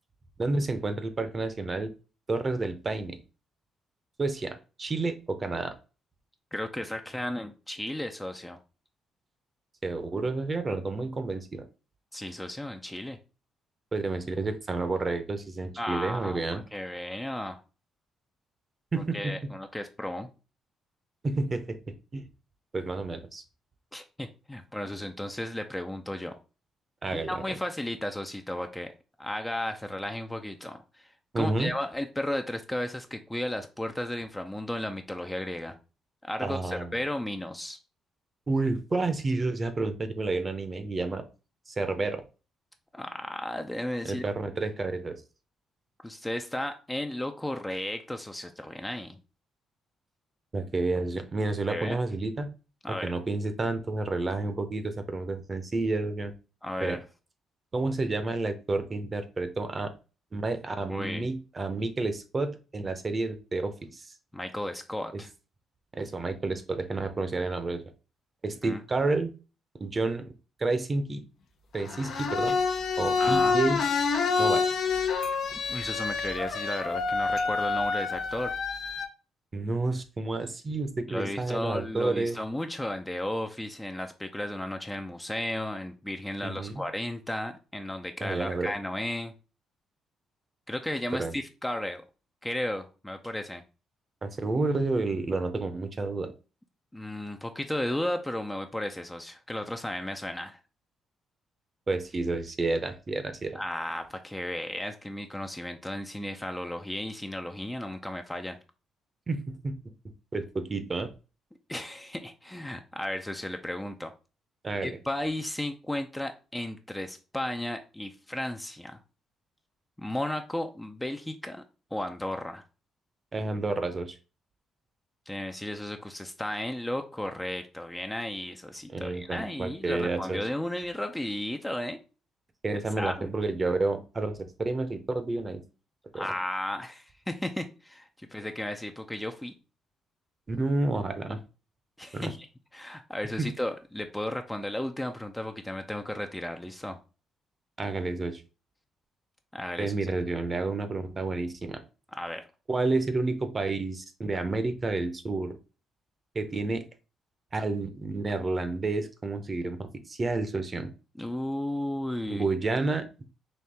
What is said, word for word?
¿Dónde se encuentra el Parque Nacional Torres del Paine? ¿Suecia, Chile o Canadá? Creo que esas quedan en Chile, socio. Seguro, socio, no estoy muy convencido. Sí, socio, en Chile. Pues déjame decirles que están lo correcto, si es en Chile, muy Ah, para bien. que vea. Porque uno que es pro. Pues más o menos. Bueno, socio, entonces le pregunto yo. Una Hágale, muy hágale. facilita, socito, para que haga, se relaje un poquito. ¿Cómo se Ujú. llama el perro de tres cabezas que cuida las puertas del inframundo en la mitología griega? Argo, Ah, Cerbero, Minos. muy fácil, esa pregunta yo me la vi en un anime que se llama Cerbero, Ah, déjeme el decir perro de tres cabezas. que usted está en lo correcto, socio. Está bien ahí. La que veas yo. Mira, si la ¿Qué pone ve? facilita, A para que no ver, piense tanto, me relaje un poquito, esa pregunta es sencilla, yo. a ver. Vea, ¿cómo se llama el actor que interpretó a, Ma- a, Uy, Mi- a Michael Scott en la serie The Office? Michael Scott. Es, eso, Michael Scott, es que no sé pronunciar el nombre. Yo. Steve Mm. Carell, John Krasinski, Krasinski, perdón, o P J Novak. Uy, eso me creería así, la verdad es que no recuerdo el nombre de ese actor. No, es como así, usted que Lo le he sabe a los visto, lo he actores. visto mucho en The Office, en las películas de Una noche en el museo, en Virgen a los Ujú. cuarenta, en Donde cae el Bueno, arca de pero, Noé. Creo que se llama pero, Steve Carell. Creo, me parece. aseguro, yo lo noto con mucha duda. Mm, un poquito de duda, pero me voy por ese socio. Que los otros también me suenan. Pues sí, eso sí era, sí era, sí era. Ah, para que veas que mi conocimiento en cinefalología y sinología no nunca me fallan. Pues poquito, ¿eh? A ver, socio, le pregunto. ¿Qué Hágale. país se encuentra entre España y Francia? ¿Mónaco, Bélgica o Andorra? Es Andorra, socio. Tiene que decir eso que usted está en lo correcto. Bien ahí, socito, Eh, bien para ahí. que Lo veas, respondió de socio. una y bien rapidito, ¿eh? Que Le esa me la sé sabe. porque yo veo a los streamers y todos viven ahí. Para que veas. Ah, yo pensé que me iba a decir porque yo fui. No, ojalá. No. A ver, socito, le puedo responder la última pregunta porque ya me tengo que retirar, ¿listo? Hágale, socio. Hágale, Entonces, mira, socio. yo le hago una pregunta buenísima. A ver. ¿Cuál es el único país de América del Sur que tiene al neerlandés como su idioma oficial, socio? Uy. Guyana,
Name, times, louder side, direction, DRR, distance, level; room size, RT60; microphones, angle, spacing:
voice 1, 0.4-1.9 2.3-3.2 4.2-5.8 9.8-11.7 13.9-16.6 18.9-19.3 21.2-21.8 22.1-22.3 22.7-23.4 27.0-27.4 31.3-31.7 36.4-36.9 38.5-41.3 41.7-42.2 44.0-45.2 50.5-52.5 53.0-56.3 56.8-57.0 57.7-59.9 60.3-64.1 65.9-67.8 68.4-69.3 69.8-70.3 70.6-71.2 71.7-72.6 73.0-73.9 74.4-74.6 79.5-82.4 86.4-86.8 88.2-88.7 91.1-91.3 94.2-96.3 101.9-103.6 109.3-109.8 110.3-111.1 114.6-114.9 123.3-124.2 128.9-130.4 132.6-135.6 136.1-136.2 140.5-141.4 142.1-142.3 143.4-143.5 147.8-148.4 149.8-151.8 152.7-155.5 156.3-156.8 157.5-160.9 162.3-163.0, right 3 dB, 30° right, 9 dB, 0.7 m, -30 dB
voice 2, 6.5-8.6 12.1-13.2 15.8-17.6 19.0-20.3 23.9-26.4 27.3-28.9 29.2-35.7 36.2-37.8 42.9-44.2 46.0-49.2 51.7-52.0 52.8-53.1 56.6-57.0 60.9-61.3 64.3-65.3 68.6-68.8 73.2-73.6 75.7-78.5 81.1-89.3 90.7-92.0 92.4-93.6 96.9-100.6 103.5-108.6 111.7-114.1 114.8-119.0 120.0-121.6 121.9-122.6 125.3-132.0 132.7-133.3 136.1-139.5 142.0-142.5 142.7-147.0 149.5-149.9 152.1-152.4 161.2-162.5, left 1 dB, 10° left, 6 dB, 0.5 m, -34 dB
sound 1, 71.7-79.1, left 4 dB, 60° left, 0.7 m, -27 dB
4.2 x 2.8 x 3.4 m, 0.32 s
cardioid pair, 90°, 0 cm